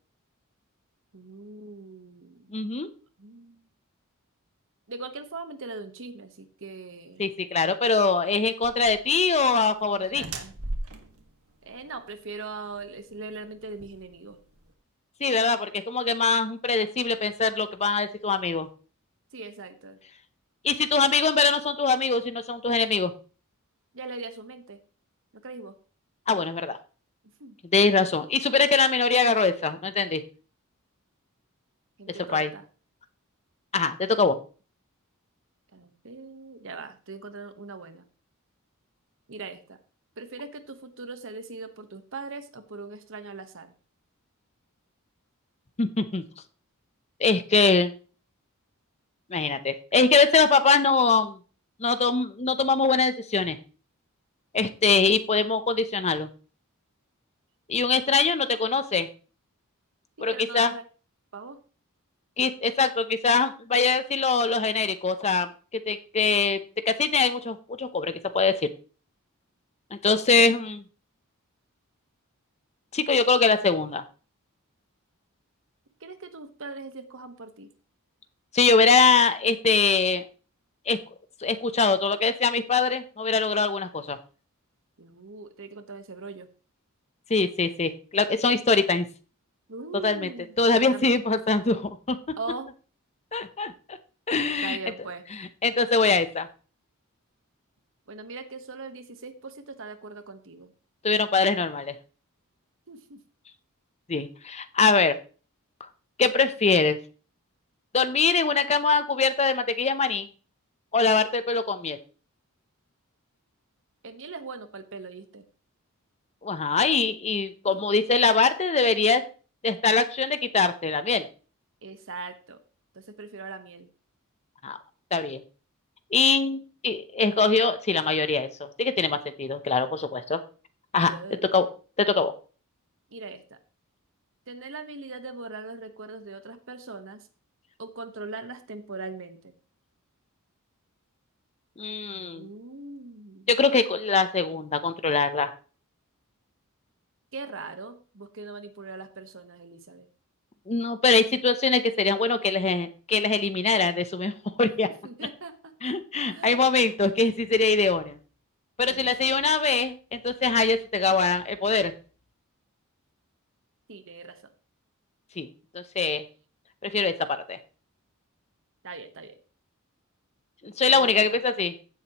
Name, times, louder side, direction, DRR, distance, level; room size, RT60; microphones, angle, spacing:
voice 1, 1.1-2.5 3.2-3.7 4.9-7.3 10.0-10.6 11.6-14.4 19.3-20.0 23.9-24.8 25.4-25.7 27.4-27.6 32.0-32.6 35.7-38.1 39.3-39.8 40.2-43.7 60.2-60.8 61.3-61.6 76.0-77.7 85.0-86.5 89.7-90.6 90.9-91.0 92.4-92.7 94.6-95.2 98.1-100.7 102.9-103.2 114.0-115.4 117.7-117.8 121.8-122.6 122.9-123.9 131.1-131.5 133.1-133.6 134.5-137.3 137.8-139.5 142.1-143.5 147.3-150.1 154.8-155.7 156.3-156.9 158.8-159.3 163.9-164.4 168.8-169.4 170.9-171.4, right 3 dB, 65° right, 9 dB, 1.2 m, -40 dB
voice 2, 2.5-2.9 7.2-10.2 15.2-18.7 20.6-23.1 26.3-26.8 27.7-30.2 32.3-32.5 33.7-34.4 45.8-46.2 47.2-47.9 49.3-51.4 51.8-53.6 54.5-56.3 57.7-59.1 60.2-60.7 62.4-65.5 65.9-66.6 66.9-68.7 69.9-70.8 72.9-74.0 78.5-80.2 80.9-81.0 81.4-84.2 87.3-89.1 90.0-90.3 90.6-92.2 93.3-93.7 94.3-94.8 95.6-96.5 101.0-101.9 104.1-105.2 106.2-107.0 107.9-110.3 110.9-112.0 116.4-119.2 119.6-121.3 124.6-124.8 125.1-125.4 126.1-130.4 130.9-131.1 131.5-131.7 132.0-132.3 141.8-142.5 143.5-145.5 150.7-154.3 154.6-154.9 155.8-158.2 158.8-161.9 165.4-165.5 165.7-166.2 166.8-167.6 170.6-171.7, left 4 dB, 30° left, 12 dB, 0.8 m, -23 dB
sound 1, 8.6-14.7, right 2 dB, 90° right, 1.8 m, -39 dB
15.5 x 7.6 x 3.0 m, 0.37 s
head